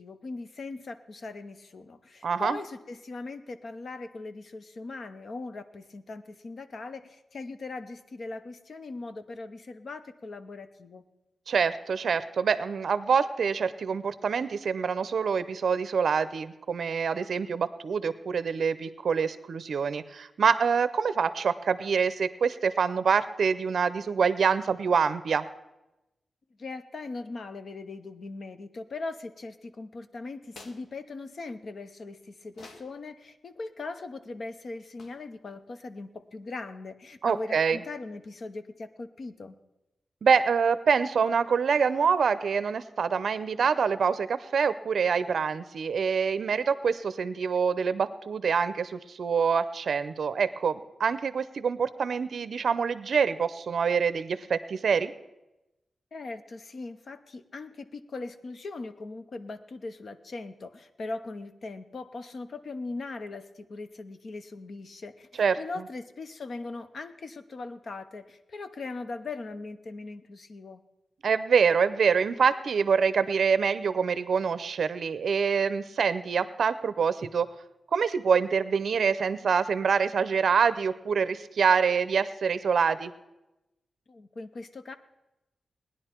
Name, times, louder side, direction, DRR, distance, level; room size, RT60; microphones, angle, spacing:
voice 1, 0.0-11.0 26.6-39.5 56.1-70.8 84.1-84.9, left 3 dB, 50° left, 10 dB, 0.7 m, -40 dB
voice 2, 2.2-2.6 11.5-25.5 37.2-37.8 40.2-55.1 65.4-65.6 71.2-77.5 77.9-83.1, right 6 dB, 65° right, 14 dB, 0.5 m, -26 dB
sound 1, 30.4-30.9 32.5-33.0 35.0-35.3, left 3 dB, 85° left, 1.1 m, -49 dB
18.5 x 10.5 x 4.4 m, 0.98 s
wide cardioid pair, 165°, 0 cm